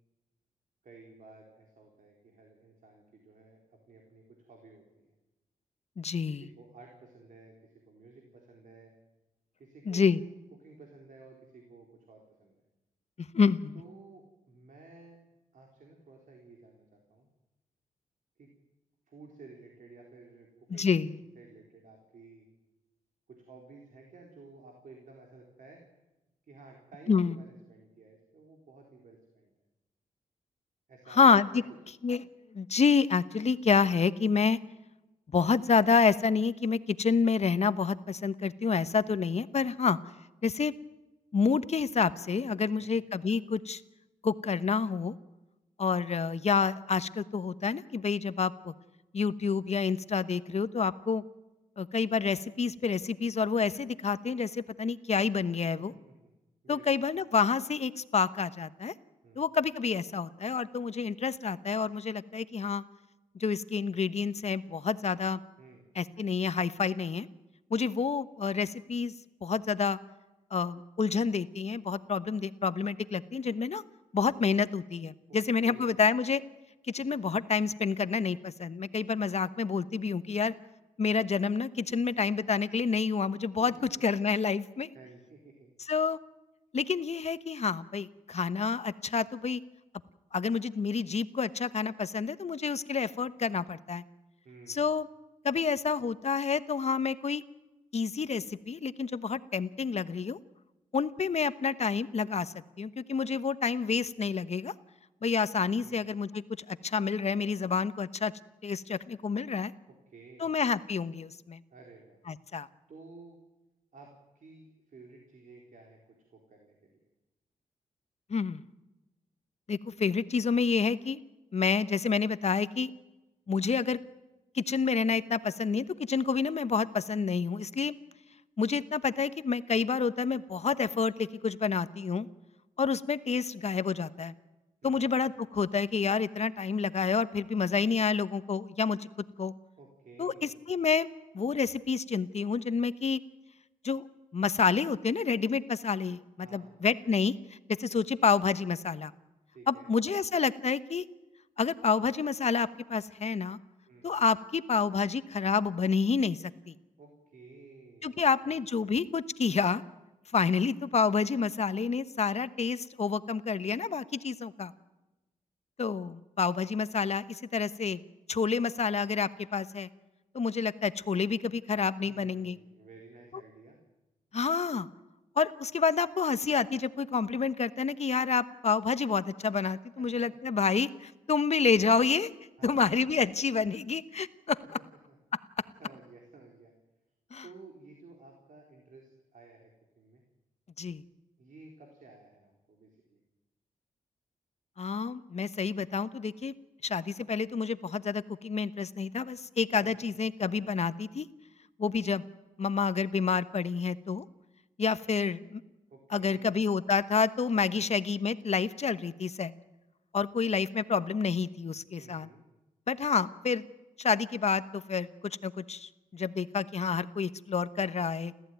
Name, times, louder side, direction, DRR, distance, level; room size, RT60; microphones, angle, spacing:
voice 1, 0.8-5.1 6.3-8.9 9.6-10.1 10.6-12.6 13.7-15.2 15.5-17.3 18.4-18.5 19.1-22.5 23.3-25.8 26.5-29.5 30.9-31.2 31.5-31.6 42.6-42.9 55.7-56.0 56.6-56.8 59.2-59.4 65.6-65.9 75.3-75.8 83.6-84.0 84.9-85.7 94.4-94.9 105.8-106.0 109.9-110.5 111.7-112.2 112.9-113.4 113.9-117.0 134.8-135.1 139.8-140.6 146.4-146.8 149.5-149.9 153.9-154.1 157.0-158.9 172.0-173.8 180.0-180.6 182.6-182.8 185.1-185.2 185.8-186.7 187.4-189.7 190.0-190.2 191.4-193.2 199.8-200.0 205.9-206.6 207.7-207.9 212.0-212.4, right 3 dB, 70° right, 1 dB, 4.1 m, -54 dB
voice 2, 6.0-6.4 9.9-10.2 13.2-13.8 20.7-21.2 27.1-27.3 31.1-31.6 32.0-32.2 32.5-34.6 35.3-40.0 40.4-40.7 41.3-43.8 44.2-45.1 45.8-48.7 49.1-51.2 51.8-55.9 56.7-58.9 59.4-62.8 63.4-65.4 65.9-67.3 67.7-69.1 69.4-70.0 70.5-73.8 74.1-76.4 76.9-80.5 81.0-83.7 84.0-84.9 85.9-86.2 86.7-89.6 90.3-94.0 94.7-95.1 95.4-97.4 97.9-100.4 100.9-104.7 105.2-108.3 108.6-109.7 110.4-111.6 112.3-112.7 118.3-118.6 119.7-121.2 121.5-122.9 123.5-124.0 124.5-127.9 128.6-132.3 132.8-134.3 134.8-139.1 139.4-139.5 140.2-141.1 141.3-143.2 143.8-144.1 144.3-147.3 147.7-149.1 149.7-151.0 151.6-153.6 154.0-156.7 158.0-159.8 160.3-164.7 165.8-168.0 168.3-169.9 170.3-172.6 174.3-174.9 175.4-182.3 182.6-184.6 187.3-187.4 190.8-191.0 194.8-196.5 196.8-201.3 201.8-202.2 202.6-204.2 204.8-205.6 206.1-209.5 210.1-212.3 212.9-213.6 214.0-218.3, left 5 dB, 50° left, 14 dB, 1.0 m, -28 dB
29.5 x 14.5 x 9.3 m, 1.0 s
cardioid pair, 65°, 14 cm